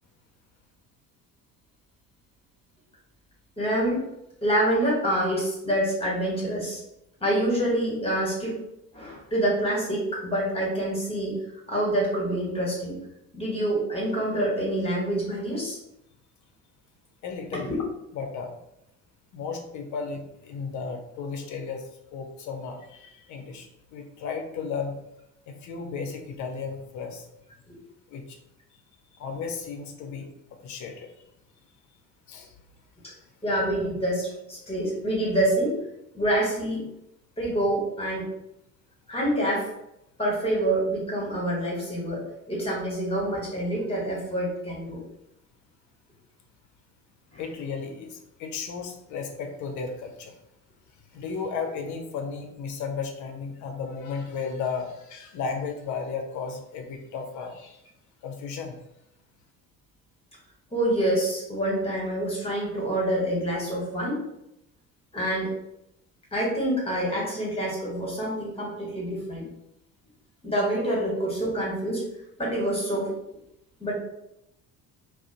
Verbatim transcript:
Lav- Lavender, uh, it's that's adventurous. I usually uh, skip to the classic, but I can see how that could be interesting. Did you encounter any language barriers? A little bit, but uh, most people in, in the tourist areas spoke some uh, English. We tried to learn a few basic Italian phrases, which always seems to be appreciated. Yeah, we did the s- streets. We did the same. Grassy, Prigo, and Handcaf per favor become our lifesaver. It's amazing how much a little effort can do. It really is. It shows respect to their culture. Do you have any funny misunderstanding at the moment where the language barrier caused a bit of uh, confusion? Oh yes, one time I was trying to order a glass of wine and I think I accidentally asked for something completely different. The waiter looked so confused, but he was so but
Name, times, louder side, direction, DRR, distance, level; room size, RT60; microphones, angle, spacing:
voice 1, 3.6-4.0 4.4-6.8 7.2-8.5 8.9-11.4 11.7-13.0 13.3-15.8 17.5-17.8 33.0-33.1 33.4-35.7 36.1-36.8 37.4-38.3 39.1-39.7 40.2-45.0 47.3-47.4 60.7-64.2 65.1-65.5 66.3-69.5 70.4-72.0 72.4-73.1 73.8-73.9, right 1 dB, 10° left, -4 dB, 1.2 m, -26 dB
voice 2, 17.2-17.7 18.1-18.6 19.3-25.0 25.5-27.3 28.1-28.4 29.2-30.3 30.6-31.1 32.3-32.5 47.4-50.4 51.1-57.8 58.2-58.8, left 5 dB, 40° left, 4 dB, 0.6 m, -34 dB
2.4 x 2.1 x 2.7 m, 0.82 s
figure-of-eight pair, 55°, 47 cm